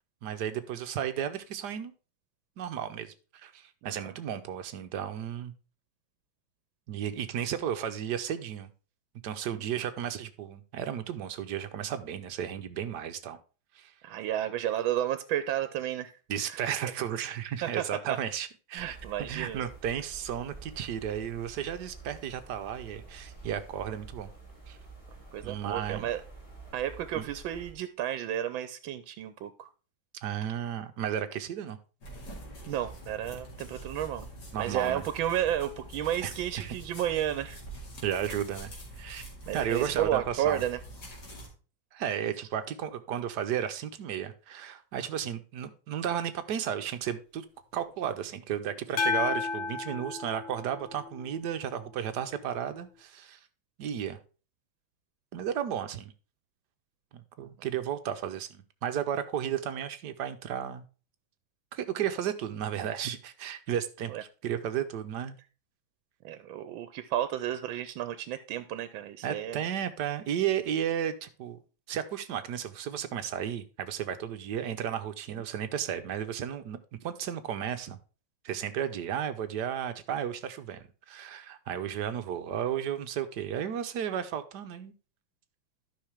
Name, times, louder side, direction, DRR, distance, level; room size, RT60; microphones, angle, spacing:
voice 1, 0.2-1.9 2.6-5.5 6.9-8.7 9.2-13.4 13.7-13.9 16.3-19.0 19.3-24.3 24.7-24.8 25.4-26.1 27.1-27.3 30.2-31.8 34.5-35.0 36.2-36.8 38.0-39.2 39.5-40.6 41.9-47.4 47.7-53.4 53.8-54.2 55.3-56.1 57.1-60.8 61.7-65.4 69.2-71.6 71.9-76.8 77.0-78.0 78.4-84.9, right 9 dB, 65° right, 10 dB, 1.3 m, -34 dB
voice 2, 14.0-16.1 16.5-16.9 17.6-18.2 18.7-19.7 25.3-26.2 26.7-29.7 32.7-34.2 34.6-37.6 39.5-40.8 57.4-57.5 64.1-64.2 66.2-69.6, right 11 dB, 85° right, 12 dB, 1.4 m, -32 dB
sound 1, 18.8-27.7, right 3 dB, 15° left, 4.0 m, -49 dB
sound 2, 32.0-41.5, right 1 dB, 60° left, 2.9 m, -45 dB
sound 3, 49.0-51.4, left 5 dB, 90° left, 2.0 m, -32 dB
12.0 x 5.7 x 3.4 m, 0.34 s
omnidirectional pair, 2.1 m